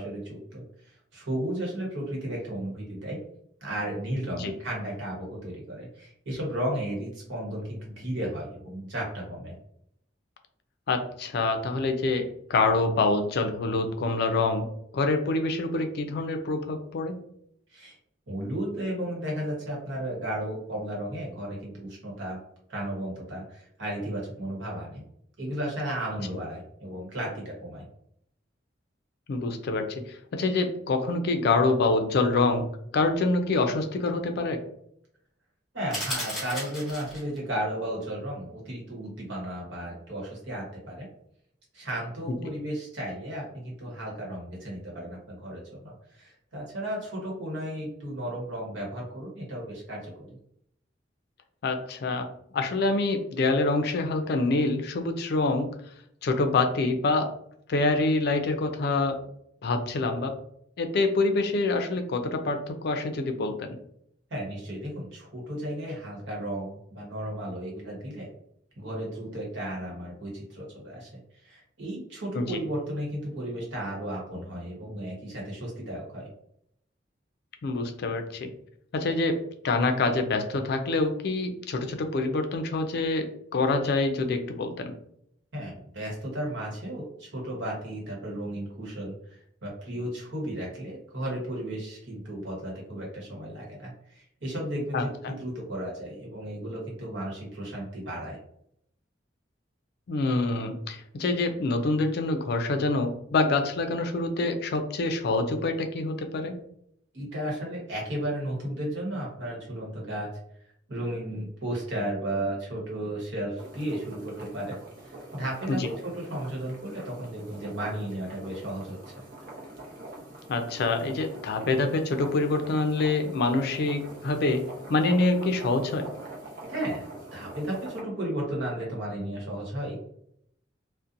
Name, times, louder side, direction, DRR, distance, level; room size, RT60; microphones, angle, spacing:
voice 1, 0.0-3.2 3.6-9.6 17.7-18.0 18.3-22.4 22.7-25.0 25.4-27.9 35.7-41.1 41.7-50.3 64.3-68.3 68.8-76.3 85.5-98.4 107.1-110.3 110.9-114.8 115.0-119.2 126.7-127.0 127.3-130.0, right 1 dB, 75° right, -2 dB, 1.1 m, -34 dB
voice 2, 10.9-14.7 14.9-17.2 29.3-32.7 32.9-34.6 51.6-52.3 52.5-55.7 56.2-57.3 57.7-59.2 59.6-60.4 60.8-63.8 72.3-72.6 77.6-78.5 78.9-85.0 94.9-95.3 100.1-106.6 115.7-115.9 120.5-124.6 124.9-126.1, left 3 dB, 60° left, 6 dB, 0.4 m, -26 dB
sound 1, 35.9-37.4, left 1 dB, ahead, 0.9 m, -34 dB
sound 2, 113.6-128.0, right 2 dB, 50° right, 0.8 m, -44 dB
2.6 x 2.1 x 2.4 m, 0.71 s
head